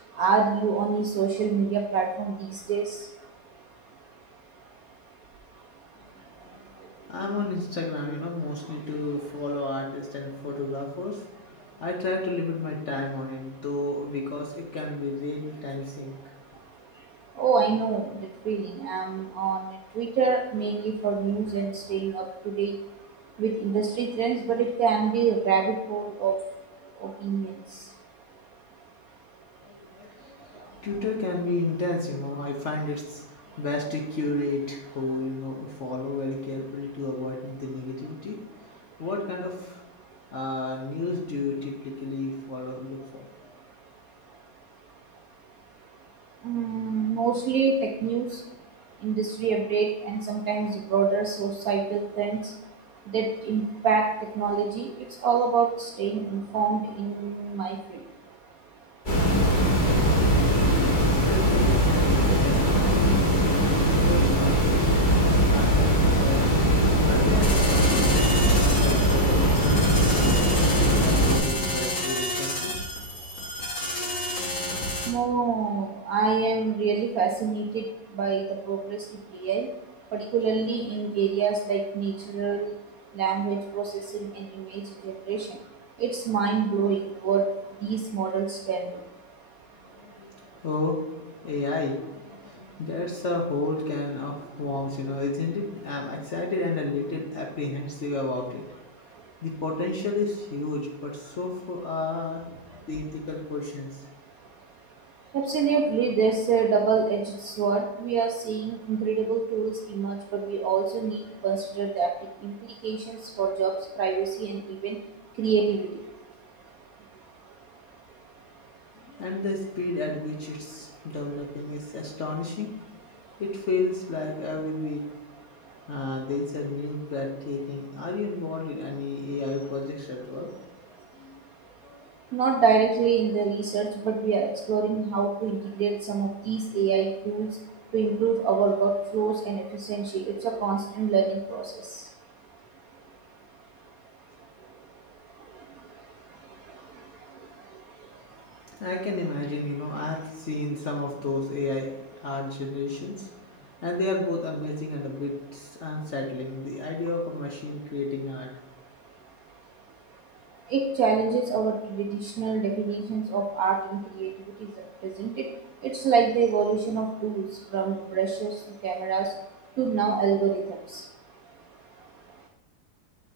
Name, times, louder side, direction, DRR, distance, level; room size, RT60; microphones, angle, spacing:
voice 1, 0.2-3.1 17.4-18.0 18.5-19.6 20.0-22.7 23.4-26.3 27.0-27.5 46.4-48.4 49.0-52.5 53.1-54.9 55.2-57.8 75.1-77.8 78.2-79.0 79.4-79.7 80.1-82.7 83.2-85.5 86.0-87.0 87.2-87.5 87.8-88.8 105.3-111.2 111.4-112.1 112.4-112.5 112.8-115.0 115.4-116.0 132.3-137.5 137.9-142.0 160.7-163.8 164.2-164.3 165.2-165.5 165.8-167.4 167.7-168.6 168.8-169.3 169.8-171.0, right 6 dB, 75° right, 3 dB, 0.8 m, -26 dB
voice 2, 6.0-16.3 16.9-17.1 29.6-38.4 38.6-39.8 40.3-43.5 60.5-64.9 65.2-66.4 67.0-72.7 89.8-98.8 99.4-102.4 102.7-104.0 118.9-122.7 123.4-125.2 125.9-130.5 131.2-131.3 131.8-132.1 148.8-158.5, left 2 dB, 60° left, 0 dB, 0.8 m, -32 dB
sound 1, 59.1-71.4, equal, 25° left, 1.7 m, -21 dB
sound 2, 67.4-75.1, left 1 dB, 45° left, 1.9 m, -30 dB
7.7 x 7.0 x 2.7 m, 1.1 s
omnidirectional pair, 2.1 m